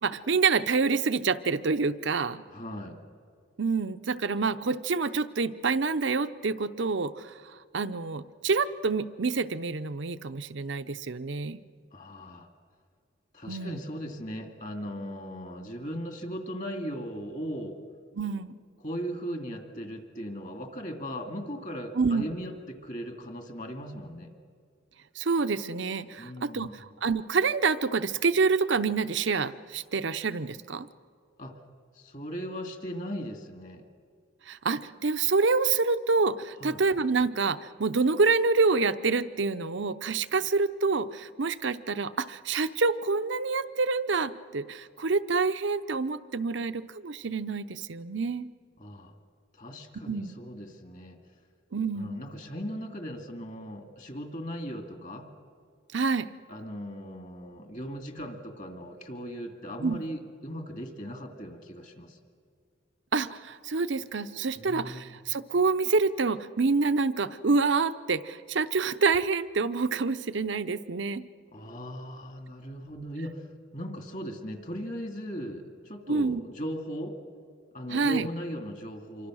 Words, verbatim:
ま、みんなが頼りすぎちゃってるというか、はい。うん、だからまあ、こっちもちょっといっぱいなんだよっていうことを、あの、ちらっとみ見せてみるのもいいかもしれないですよね。ああ、確かにそううん。ですね。あの、自分の仕事内容をうん。こういう風にやってるっていうのが分かれば、向こうからうん。歩み寄ってくれる可能性もありますもんね。そうですね。うんうあと、ん。あの、カレンダーとかでスケジュールとかみんなでシェアしてらっしゃるんですか？あ、それはしてないですね。あ、で、それをすると、はい。例えばなんか、もうどのぐらいの量をやってるっていうのを可視化すると、もしかしたら、あ、社長こんなにやってるんだって、これ大変って思ってもらえるかもしれないですよね。ああ、確かにうん。そうですね。ううん、なんん。か社員の中でのその仕事内容とか、はい。あの、業務時間とかの共有ってあんまうん。りうまくできてなかったような気がします。あ、そうですか。そしたら、うん。そこを見せると、みんななんか、うわって、社長大変って思うかもしれないですね。ああ、なるほど。いや、なんかそうですね。とりあえず、ちょっとうん。情報、あの、業務はい。内容の情報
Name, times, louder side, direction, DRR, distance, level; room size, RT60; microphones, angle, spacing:
voice 1, 0.0-2.4 3.6-11.6 13.5-13.8 18.2-18.5 22.0-22.2 25.2-30.9 34.5-48.5 50.1-50.3 51.7-52.2 55.9-56.3 59.8-60.0 63.1-71.2 76.1-76.4 77.9-78.3, right 4 dB, 60° right, 13 dB, 0.7 m, -27 dB
voice 2, 2.5-3.0 11.9-12.5 13.3-17.8 18.8-24.3 26.2-26.8 31.4-31.6 31.9-33.8 36.6-36.8 48.8-49.1 49.5-51.2 51.9-55.3 56.5-62.2 64.6-65.1 71.5-77.2 77.7-79.3, equal, 40° left, 5 dB, 2.3 m, -38 dB
27.0 x 24.0 x 6.3 m, 2.1 s
head